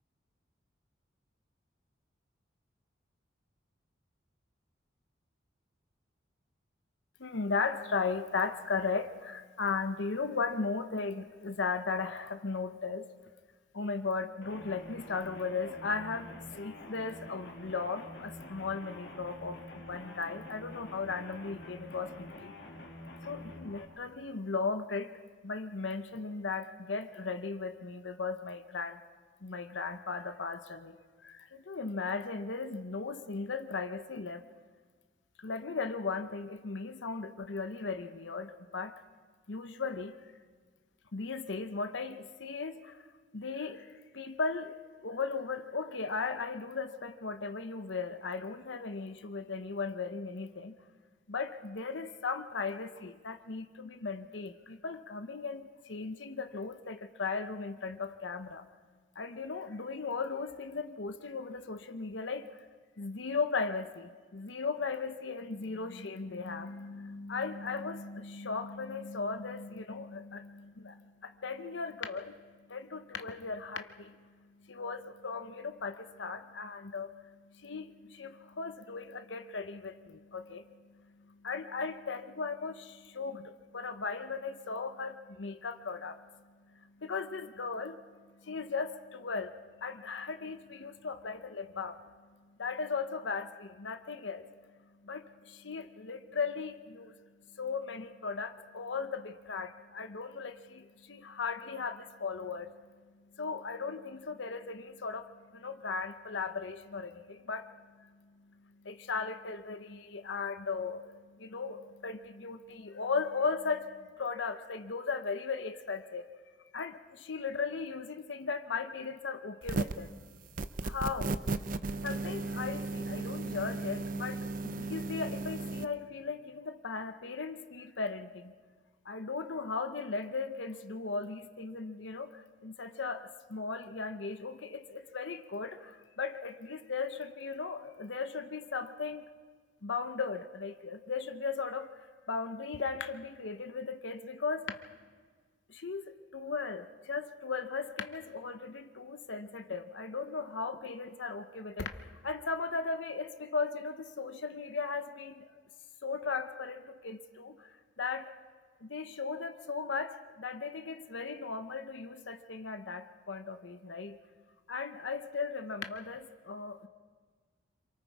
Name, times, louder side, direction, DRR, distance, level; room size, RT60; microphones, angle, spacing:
voice 1, 7.2-13.1 13.7-16.3 16.6-22.5 23.2-25.1 25.4-29.0 29.4-31.0 31.2-34.4 35.4-38.9 39.5-40.2 41.1-43.1 43.3-50.7 51.3-58.6 59.2-62.6 63.0-72.4 72.7-86.3 86.7-88.0 88.4-89.5 89.8-92.0 92.6-94.5 95.0-97.1 97.5-102.9 103.3-108.5 108.8-116.3 116.7-120.1 120.8-121.4 122.0-128.5 129.0-139.3 139.8-144.8 145.7-155.5 156.0-157.7 158.0-158.3 158.8-164.2 164.7-166.9, left 4 dB, 75° left, 8 dB, 0.9 m, -37 dB
sound 1, 14.4-23.8, left 1 dB, 60° left, 2.0 m, -48 dB
sound 2, 119.6-120.1 120.6-125.8, right 3 dB, 45° right, 0.7 m, -35 dB
27.0 x 23.5 x 4.7 m, 1.5 s
head